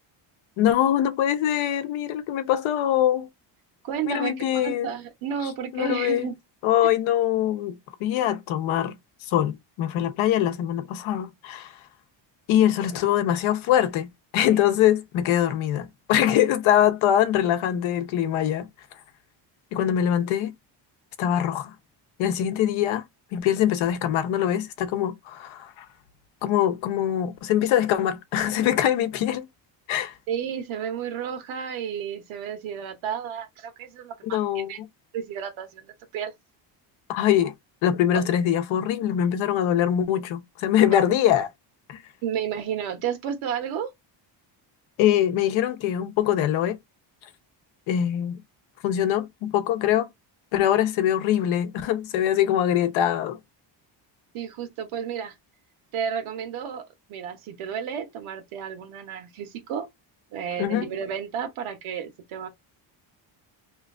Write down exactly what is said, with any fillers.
No, no puede ser, mira lo que me pasó. Mira Cuéntame mi qué pie, pasa. No, no lo ve. porque Ay, no. Fui a tomar sol. Me fui a la playa la semana pasada. Y el sol estuvo demasiado fuerte. Entonces me quedé dormida. Porque estaba tan relajante el clima ya. Y cuando me levanté, estaba roja. Y al siguiente día, mi piel se empezó a descamar, ¿no lo ves? Está como, como, como, se empieza a descamar. Se me cae mi piel. sí, se ve muy roja y se ve deshidratada. Creo que eso es lo que más tiene No. deshidratación de tu piel. Ay, los primeros tres días fue horrible. Me empezaron a doler mucho. O sea, me, me ardía. Me imagino. ¿Te has puesto algo? Eh, me dijeron que un poco de aloe eh, funcionó un poco, creo. Pero ahora se ve horrible. Se ve así como agrietado. Sí, justo. Pues mira, te recomiendo, mira, si te duele, tomarte algún analgésico eh, de Ujú. libre venta para que se te va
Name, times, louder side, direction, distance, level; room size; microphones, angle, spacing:
voice 1, 0.6-3.3 4.0-4.9 5.7-6.3 6.6-8.9 9.2-11.7 12.5-18.7 19.7-20.5 21.2-21.7 22.2-23.0 23.3-25.9 26.4-29.5 29.9-30.1 34.2-34.9 37.1-37.5 37.8-41.5 41.9-42.0 45.0-46.8 47.9-48.4 48.8-50.1 50.5-53.4 60.6-60.9, left 11 dB, 85° left, 0.8 m, -23 dB
voice 2, 3.8-6.3 30.3-34.8 35.1-36.3 42.2-43.9 54.3-55.4 55.9-56.8 57.1-59.9 60.3-62.5, right 8 dB, 90° right, 1.2 m, -32 dB
3.0 x 2.3 x 3.6 m
cardioid pair, 140°, 46 cm